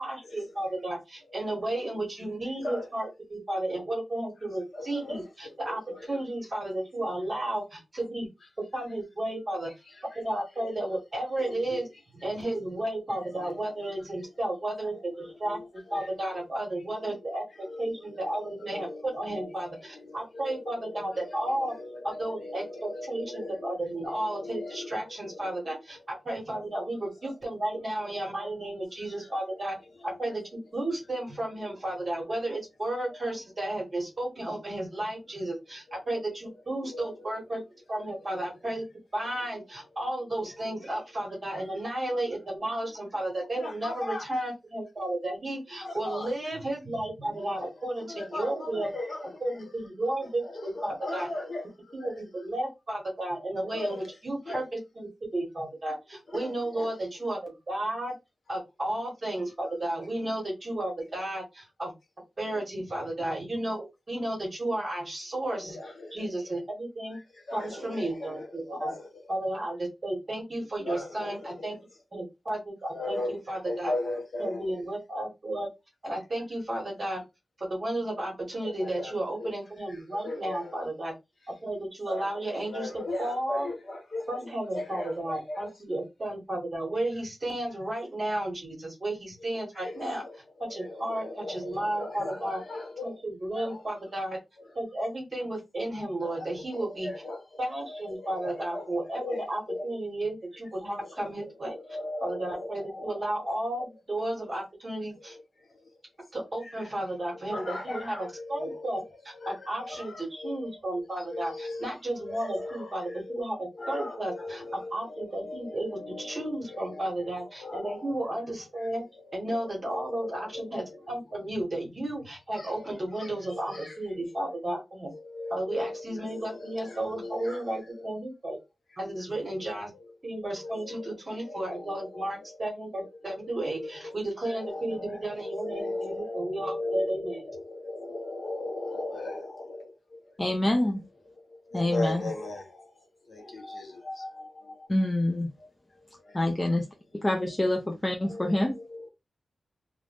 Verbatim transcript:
posture, Father God, and the way in which you need his heart to be, Father, in order for him to receive the opportunities, Father, that you allow to be to come his way, Father. Father God, I pray that whatever it is in his way, Father God, whether it's himself, whether it's the distractions, Father God, of others, whether it's the expectations that others may have put on him, Father, I pray, Father God, that all of those expectations of others and all of his distractions, Father God, I pray, Father God, we rebuke them right now in your mighty name of Jesus, Father God. I pray that you loose them from him, Father God, whether it's word curses that have been spoken over his life, Jesus. I pray that you loose those word curses from him, Father. I pray that you bind all of those things up, Father God, and annihilate and demolish them, Father, that they will never return to him, Father, that he will live his life, Father God, according to your will, according to your victory, Father God, and that he will be blessed, Father God, in the way in which you purposed him to be, Father God. We know, Lord, that you are the God of all things, Father God. We know that you are the God of prosperity, Father God. You know, we know that you are our source, Jesus, and everything comes from you, Lord. God. Father God, I just say thank you for your son. I thank you for his presence. I thank you, Father God, for him being with us, Lord. And I thank you, Father God, for the windows of opportunity that you are opening for him right now, Father God. I pray that you allow your angels to fall from heaven, Father God, unto your son, Father God, where he stands right now, Jesus, where he stands right now. Touch his heart, touch his mind, Father God, touch his limbs, Father God, touch everything within him, Lord, that he will be fashioned, Father God, for whatever the opportunity is that you would have come his way. Father God, I pray that you allow all doors of opportunity to open, Father God, for him, that he would have a surplus of options to choose from, Father God. Not just one or two, Father, but he will have a surplus of options that he's able to choose from, Father God, and that he will understand and know that all those options has come from you, that you have opened the windows of opportunity, Father God, for him. Father, we ask these many blessings in your soul's holy and righteous name we pray. As it is written in John sixteen, verse twenty-two through twenty-four, as well as Mark seven, verse seven through eight. We declare and decree it to be done in your name, Jesus, and we all said amen. Amen. Amen. Amen. Thank you, Jesus. Mm. My goodness. Thank you, Prophet Sheila, for praying for him.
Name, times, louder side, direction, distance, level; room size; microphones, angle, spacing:
voice 1, 0.0-5.8 6.1-8.3 8.7-9.7 10.1-11.9 12.2-21.7 22.0-29.8 30.0-30.4 30.7-37.6 37.9-38.8 39.1-48.9 49.4-51.3 51.9-58.1 58.5-61.9 62.4-65.8 66.1-67.2 67.5-68.9 69.3-71.7 72.1-73.9 74.4-75.7 76.0-77.2 77.6-81.1 81.6-83.7 84.3-90.4 90.7-92.6 93.0-94.4 94.7-97.1 97.6-101.8 102.2-105.4 106.3-119.0 119.3-125.1 125.5-128.6 129.0-129.9 130.2-137.5, right 1 dB, 35° right, 1.2 m, -33 dB
voice 2, 4.7-5.2 5.7-6.1 10.6-10.7 11.4-11.8 15.5-15.6 15.9-16.1 17.2-17.3 17.9-19.8 20.1-23.8 24.1-25.0 25.3-25.6 28.0-28.2 36.1-36.2 36.9-37.3 38.3-38.4 43.6-44.3 45.8-46.3 47.6-47.7 48.1-49.6 50.4-51.7 52.0-52.2 53.7-54.0 54.5-54.6 56.3-56.9 65.5-66.3 67.5-69.0 70.8-71.7 72.9-73.4 73.6-74.8 78.6-79.5 80.2-80.8 82.1-84.4 84.7-85.7 89.8-90.3 90.7-93.2 93.5-93.8 96.2-96.4 96.7-99.9 101.2-101.3 101.7-103.2 106.7-106.8 107.5-109.0 109.4-110.6 111.3-111.8 112.2-113.4 113.8-116.4 116.7-117.1 117.6-118.1 118.8-118.9 119.3-121.4 122.6-122.7 123.2-123.9 125.2-127.7 129.6-129.7 130.6-131.1 131.4-132.2 133.8-133.9 134.4-140.2 140.7-140.8 141.5-142.9 143.3-144.9 145.6-145.7 146.2-146.5 148.2-149.1, left 2 dB, 50° left, 0.8 m, -38 dB
voice 3, 140.4-141.0 141.7-142.2 144.9-145.5 146.3-146.9 147.2-148.8, left 1 dB, 15° left, 0.4 m, -26 dB
2.5 x 2.2 x 3.4 m
wide cardioid pair, 145°, 0 cm